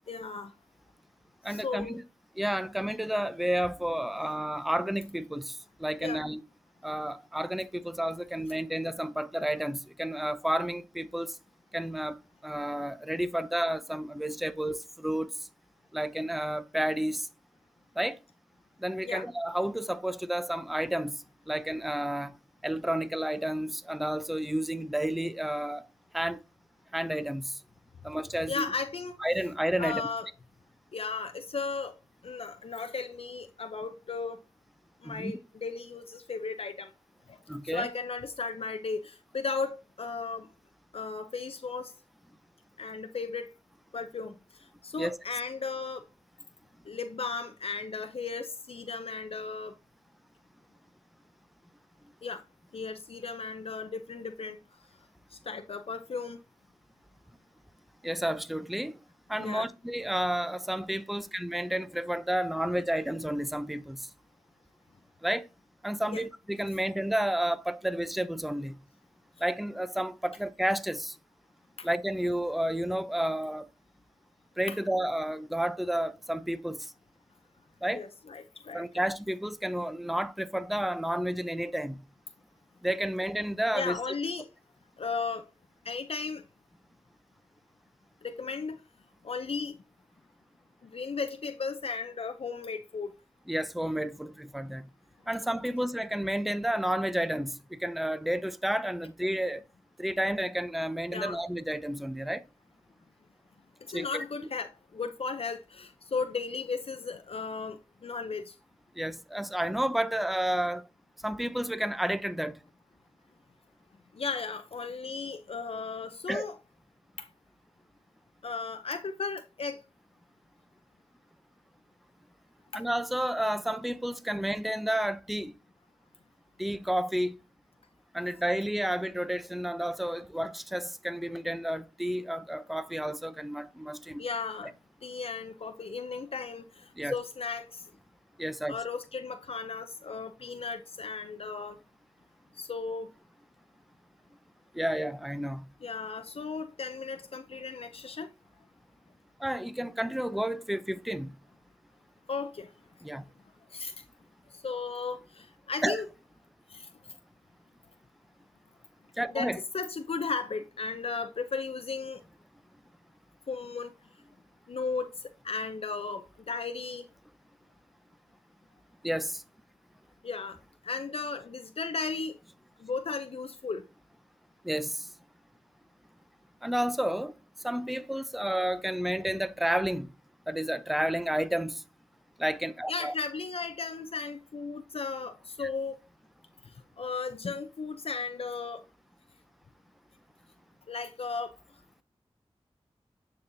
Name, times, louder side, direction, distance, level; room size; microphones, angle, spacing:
voice 1, 0.1-0.5 1.5-2.0 6.0-6.2 19.0-19.2 28.5-29.2 29.8-30.3 30.9-31.9 32.2-34.4 35.0-36.9 37.3-37.4 37.6-40.5 40.9-41.9 42.8-43.5 43.9-44.3 44.8-46.1 46.9-49.7 52.2-52.4 52.7-54.6 55.3-56.4 59.4-59.7 66.1-66.2 71.8-71.9 74.7-74.8 77.9-78.9 83.7-84.5 85.0-85.5 85.8-86.4 88.2-88.8 89.2-89.8 90.8-93.1 101.1-101.4 103.8-108.5 114.1-116.6 117.2-117.3 118.4-119.8 122.7-122.8 134.2-134.7 135.0-137.9 138.7-141.8 142.5-143.1 145.8-148.3 152.3-152.7 153.7-154.0 154.5-156.1 156.7-156.9 159.3-162.2 163.5-163.9 164.7-165.1 165.4-167.1 170.2-170.6 170.8-172.4 172.8-173.8 182.9-186.0 187.0-188.8 190.9-191.5, left 4 dB, 65° left, 0.5 m, -35 dB
voice 2, 1.4-2.0 2.4-6.4 6.8-11.4 11.7-12.2 12.4-15.3 15.9-17.3 18.0-18.2 18.8-21.2 21.5-22.3 22.6-25.9 26.1-26.4 26.9-27.6 28.0-28.7 29.2-30.0 35.0-35.3 37.5-37.9 45.0-45.2 58.0-59.0 59.3-64.0 65.2-65.5 65.8-68.7 69.4-71.2 71.8-73.7 74.6-76.9 77.8-78.0 78.7-82.0 82.8-84.0 93.5-94.8 95.3-99.6 100.0-102.4 103.9-104.2 109.0-110.8 111.2-112.6 116.3-116.5 122.7-125.5 126.6-127.4 128.1-134.2 134.6-134.7 137.0-137.1 138.4-138.8 144.7-145.7 149.4-151.3 153.0-153.2 155.8-156.0 159.2-159.6 169.0-169.4 174.6-175.1 176.6-177.4 177.6-180.1 180.5-181.8 182.4-183.1 185.6-185.7, right 1 dB, ahead, 0.5 m, -31 dB
9.4 x 4.2 x 2.7 m
cardioid pair, 45°, 11 cm